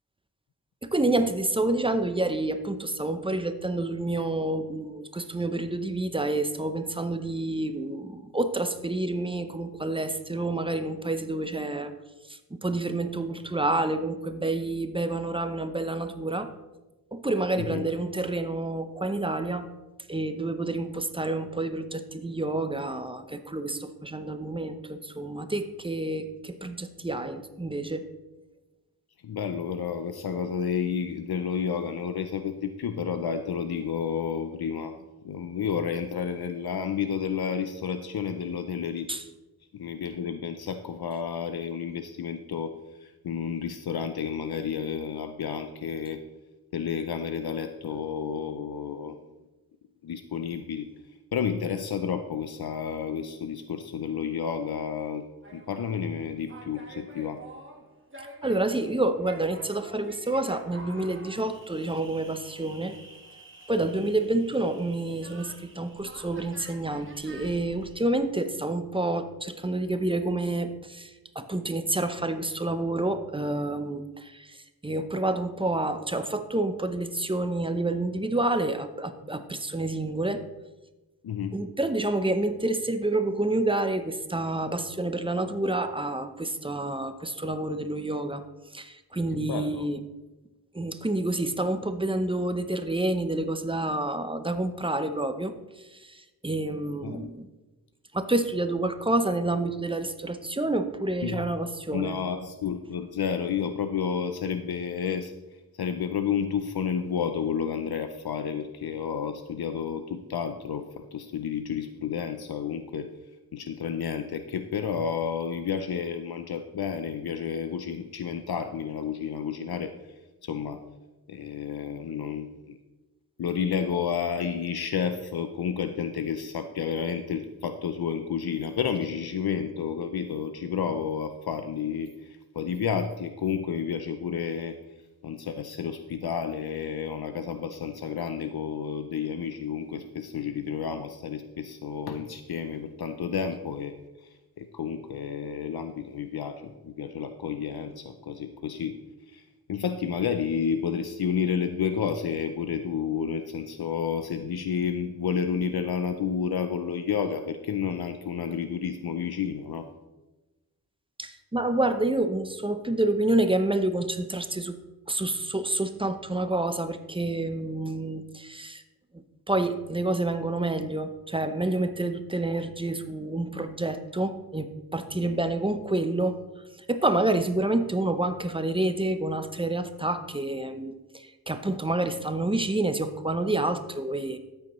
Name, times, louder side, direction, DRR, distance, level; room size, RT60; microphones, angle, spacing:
voice 1, 0.8-11.9 12.3-16.5 17.1-19.7 20.1-28.0 39.1-39.2 58.4-63.0 63.7-80.4 81.5-88.4 88.7-90.0 90.7-97.5 98.1-102.2 161.2-164.8 165.1-168.8 169.1-176.4 176.9-184.4, right 2 dB, 15° right, 8 dB, 0.7 m, -28 dB
voice 2, 29.2-35.0 35.2-39.1 39.7-46.2 46.7-49.2 50.0-50.9 51.3-55.2 55.5-57.4 63.9-64.1 81.2-81.5 89.3-89.9 97.0-97.3 101.2-101.5 101.9-113.1 113.5-120.8 121.3-122.8 123.4-134.8 135.2-149.0 149.3-149.4 149.7-159.9 175.2-175.4, left 7 dB, 75° left, 8 dB, 0.6 m, -31 dB
sound 1, 55.4-68.0, right 2 dB, 30° right, 1.5 m, -48 dB
13.0 x 8.7 x 3.1 m, 1.1 s
wide cardioid pair, 105°, 38 cm